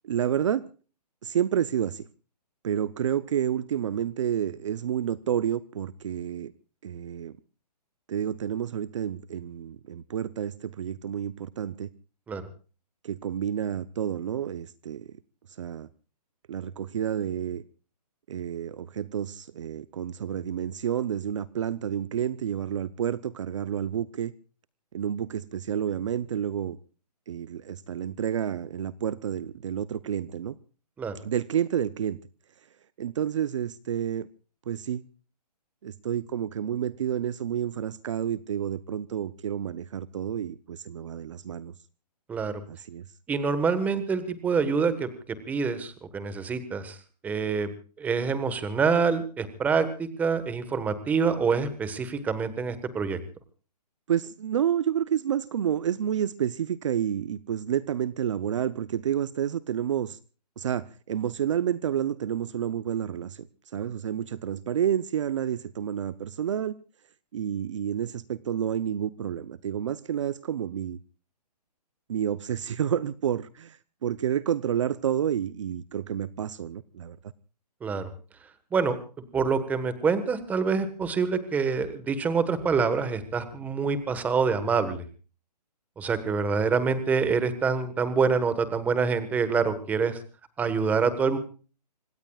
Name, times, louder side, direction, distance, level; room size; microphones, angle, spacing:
voice 1, 0.0-0.7 1.2-2.1 2.6-6.5 6.8-7.4 8.1-11.9 13.0-15.1 15.6-15.9 16.5-17.6 18.3-24.3 24.9-26.8 27.3-30.6 31.2-32.2 33.0-34.3 34.7-35.0 35.8-41.7 42.7-43.0 54.1-60.2 60.6-63.5 63.7-66.8 67.3-71.0 72.1-77.2, right 9 dB, 45° right, 0.7 m, -29 dB
voice 2, 43.3-45.1 45.5-47.0 47.2-47.7 48.0-53.2 77.8-78.1 78.7-79.0 79.3-85.0 86.0-90.2 90.6-91.4, right 5 dB, 5° right, 1.4 m, -26 dB
26.0 x 22.0 x 2.4 m
hypercardioid pair, 160°, 21 cm